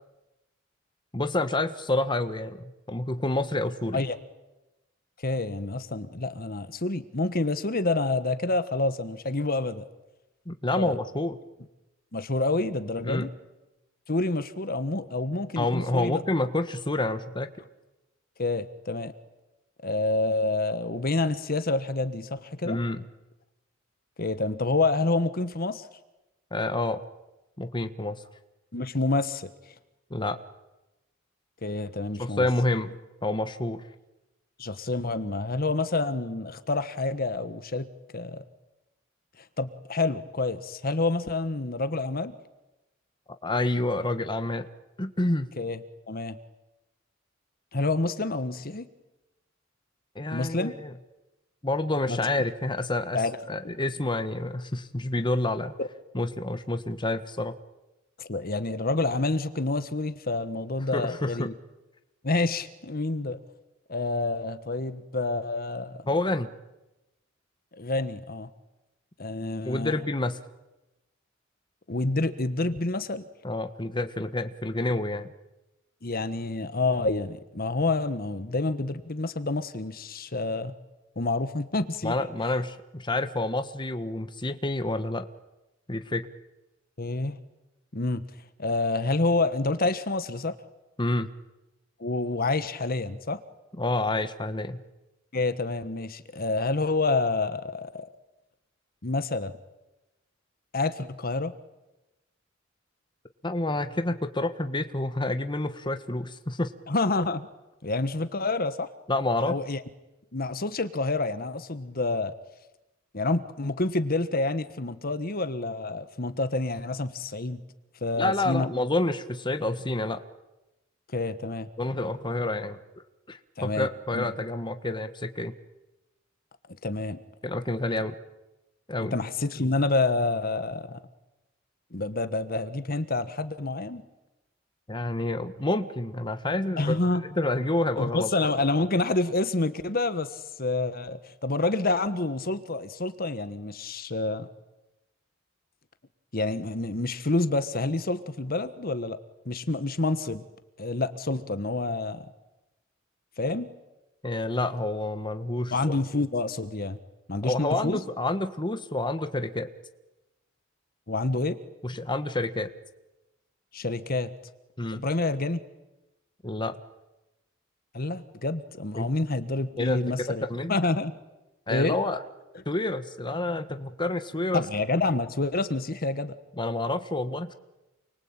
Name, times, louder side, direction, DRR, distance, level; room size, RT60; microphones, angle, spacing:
voice 1, 1.1-4.1 10.5-11.4 13.0-13.3 15.6-17.5 22.6-23.1 26.5-27.0 27.6-28.2 30.1-30.4 32.2-33.8 43.4-44.7 45.0-45.5 50.1-50.9 51.6-53.2 53.5-55.7 56.1-57.5 60.9-61.5 66.1-66.5 69.6-70.4 73.4-75.3 82.0-85.3 85.9-86.3 91.0-91.3 93.8-94.8 103.4-106.7 109.1-109.6 118.2-120.2 121.8-122.8 123.3-125.5 127.4-128.1 128.9-129.2 134.9-136.9 137.3-138.3 154.2-155.9 157.4-159.7 161.8-162.7 164.8-165.0 166.4-166.7 168.9-169.1 169.8-170.2 170.5-170.7 171.7-172.2 172.6-174.6 176.6-177.5, left 2 dB, 25° left, 9 dB, 1.4 m, -28 dB
voice 2, 5.2-9.8 10.8-11.0 12.1-13.3 14.1-16.2 18.4-19.1 19.8-22.8 24.2-25.9 28.7-29.5 31.6-32.5 34.6-37.9 38.1-38.4 39.6-42.3 45.6-45.8 46.1-46.4 47.7-48.9 50.3-50.7 52.1-52.2 53.1-53.4 53.6-53.7 55.8-55.9 58.2-61.5 62.2-63.4 63.9-66.1 67.8-68.5 69.2-69.9 71.9-73.2 76.0-80.7 81.2-82.1 87.0-87.4 87.9-88.2 88.6-90.5 92.0-93.4 95.3-98.1 99.0-99.5 100.7-101.5 106.9-107.5 107.8-108.9 109.5-109.8 110.3-112.3 113.1-117.6 118.0-118.7 121.1-121.7 123.6-123.9 124.1-124.3 126.8-127.2 129.0-131.0 131.9-134.0 136.8-137.2 138.0-144.5 146.3-149.2 149.4-150.4 150.8-152.3 153.4-153.7 155.7-157.0 157.3-158.0 161.1-161.6 163.7-164.3 164.9-165.6 167.9-171.1 171.7-172.0 174.5-176.3, left 2 dB, 45° left, 12 dB, 1.4 m, -28 dB
29.0 x 23.0 x 8.9 m, 1.0 s
head